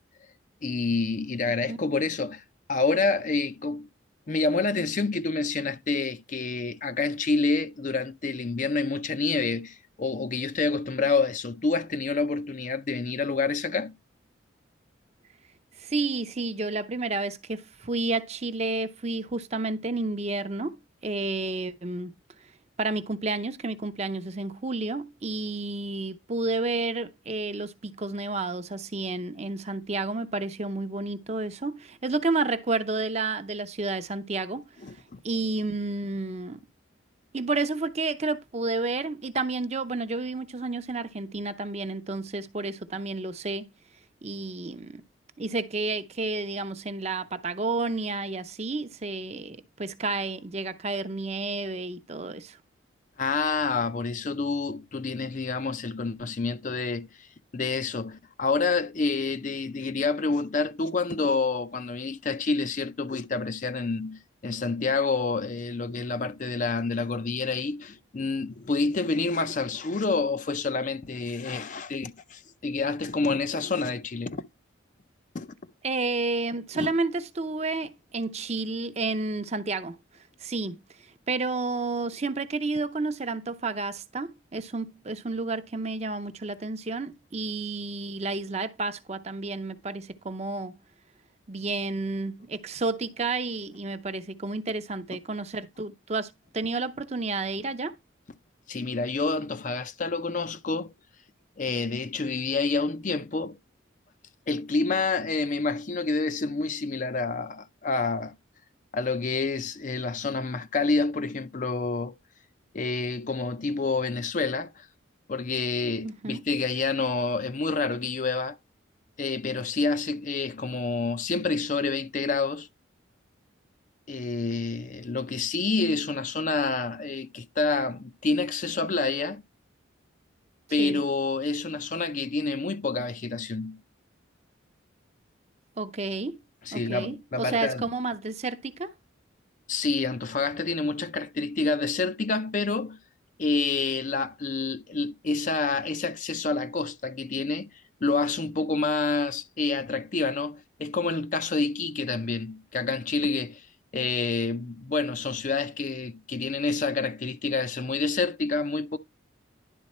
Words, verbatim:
y, y te agradezco por eso. Ahora, eh, co- me llamó la atención que tú mencionaste que acá en Chile durante el invierno hay mucha nieve, o, o que yo estoy acostumbrado a eso. ¿Tú has tenido la oportunidad de venir a lugares acá? Sí, sí, yo la primera vez que fui a Chile fui justamente en invierno, eh, mm, para mi cumpleaños, que mi cumpleaños es en julio, y pude ver eh, los picos nevados así en, en Santiago, me pareció muy bonito eso. Es lo que más recuerdo de la, de la ciudad de Santiago. Y, mm, y por eso fue que, que lo pude ver. Y también yo, bueno, yo viví muchos años en Argentina también, entonces por eso también lo sé. Y, y sé que, que, digamos, en la Patagonia y así, se, pues cae, llega a caer nieve y todo eso. Ah, por eso tú, tú tienes, digamos, el conocimiento de, de eso. Ahora eh, te, te quería preguntar, tú cuando, cuando viniste a Chile, ¿cierto? Pudiste apreciar en, en Santiago eh, lo que es la parte de la, de la cordillera ahí. Mm, ¿Pudiste venir más al sur o, o fue solamente, eh, te, te quedaste como en esa zona de Chile? Eh, solamente estuve en Chile, en Santiago, sí, pero siempre he querido conocer Antofagasta, es un, es un lugar que me llama mucho la atención y la isla de Pascua también me parece como bien exótica y, y me parece como interesante conocer. ¿Tú, tú has tenido la oportunidad de ir allá? Sí, mira, yo Antofagasta lo conozco, eh, de hecho viví ahí a un tiempo. El clima eh, me imagino que debe ser muy similar a, a- a lo que es eh, las zonas más cálidas, por ejemplo, eh, como tipo Venezuela, porque Ujú. viste que allá no es muy raro que llueva, eh, pero sí hace, eh, es como siempre hay sobre veinte grados. Eh, lo que sí es una zona eh, que está, tiene acceso a playa, Sí, pero es una zona que tiene muy poca vegetación. ok, Sí, ok. la, la O sea, es parte, como más desértica. sí, Antofagasta tiene muchas características desérticas, pero eh, la- l- l- esa, ese acceso a la costa que tiene lo hace un poco más eh, atractiva, ¿no? Es como el caso de Iquique también, que acá en Chile, que, eh, bueno, son ciudades que, que tienen esa característica de ser muy desérticas, muy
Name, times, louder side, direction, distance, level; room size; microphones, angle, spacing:
voice 1, 0.6-2.4 2.7-3.9 4.3-13.9 34.8-35.2 53.2-57.1 57.5-74.4 75.3-75.5 76.7-76.9 98.7-100.9 101.6-103.6 104.5-108.3 108.9-112.1 112.7-114.9 115.3-118.6 119.2-122.7 124.1-129.4 130.7-133.8 136.7-137.8 139.7-143.0 143.4-147.7 148.0-153.7 153.9-159.0, left 4 dB, 40° left, 0.5 m, -28 dB
voice 2, 15.8-20.8 21.0-22.1 22.8-34.6 35.2-36.6 37.3-43.7 44.2-45.0 45.4-52.6 75.8-80.0 80.4-80.8 81.3-90.8 91.5-98.0 116.0-116.4 130.8-131.0 135.8-136.4 136.7-138.9, right 3 dB, 35° right, 0.6 m, -31 dB
11.0 x 4.0 x 4.2 m
head